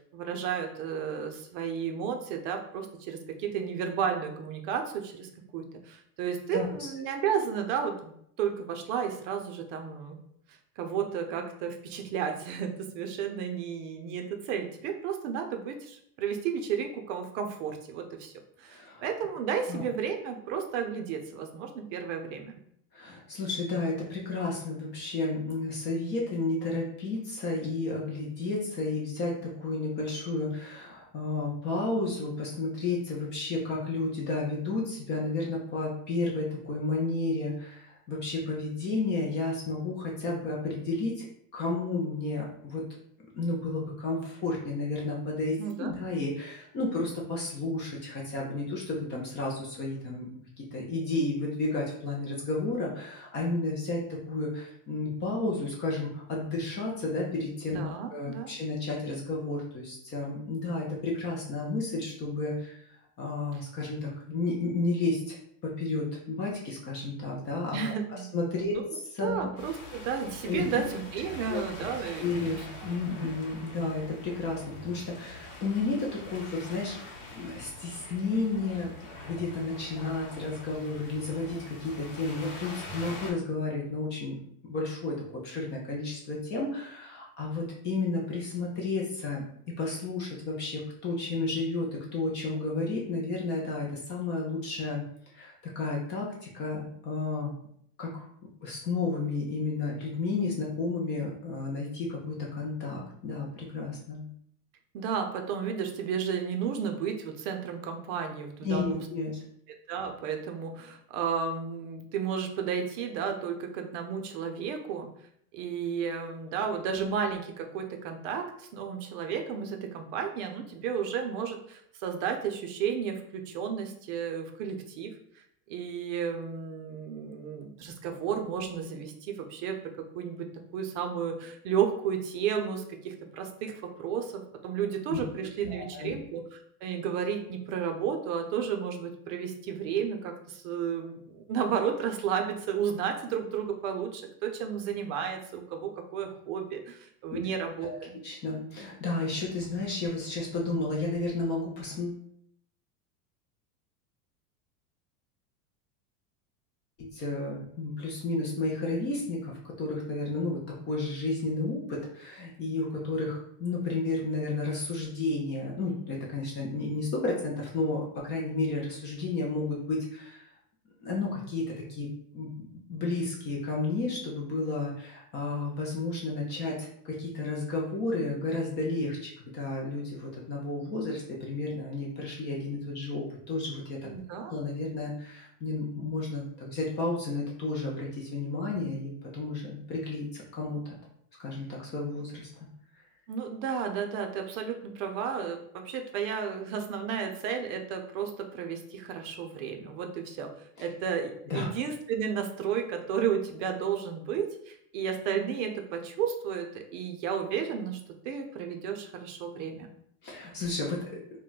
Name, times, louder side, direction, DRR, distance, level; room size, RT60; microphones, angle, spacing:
voice 1, 0.1-10.2 10.5-18.3 18.6-22.6 45.6-45.9 57.7-58.5 63.5-63.6 67.7-68.3 68.6-68.8 69.2-72.5 73.1-73.3 104.9-109.0 109.9-115.1 115.5-125.1 125.7-130.5 130.7-148.2 184.0-184.5 193.3-208.0 208.2-209.9, right 7 dB, 55° right, 4 dB, 0.6 m, -33 dB
voice 2, 6.5-6.9 18.7-19.0 19.7-19.8 22.9-41.3 41.5-42.9 43.3-57.8 58.1-65.4 65.6-68.7 69.1-69.5 70.4-70.7 71.5-71.6 72.2-78.9 79.2-84.4 84.7-85.2 85.4-95.0 95.3-97.5 98.0-98.3 98.6-104.3 108.6-109.4 135.1-135.2 135.7-136.1 147.3-147.4 147.8-148.0 148.2-152.2 157.0-170.5 171.0-172.1 172.3-184.1 184.5-190.8 191.4-192.5 200.8-200.9 201.5-201.7 210.2-211.2, left 3 dB, 25° left, -2 dB, 0.4 m, -32 dB
sound 1, 69.6-83.3, left 2 dB, 50° left, 1.0 m, -44 dB
2.2 x 2.1 x 3.7 m, 0.68 s
supercardioid pair, 120°, 46 cm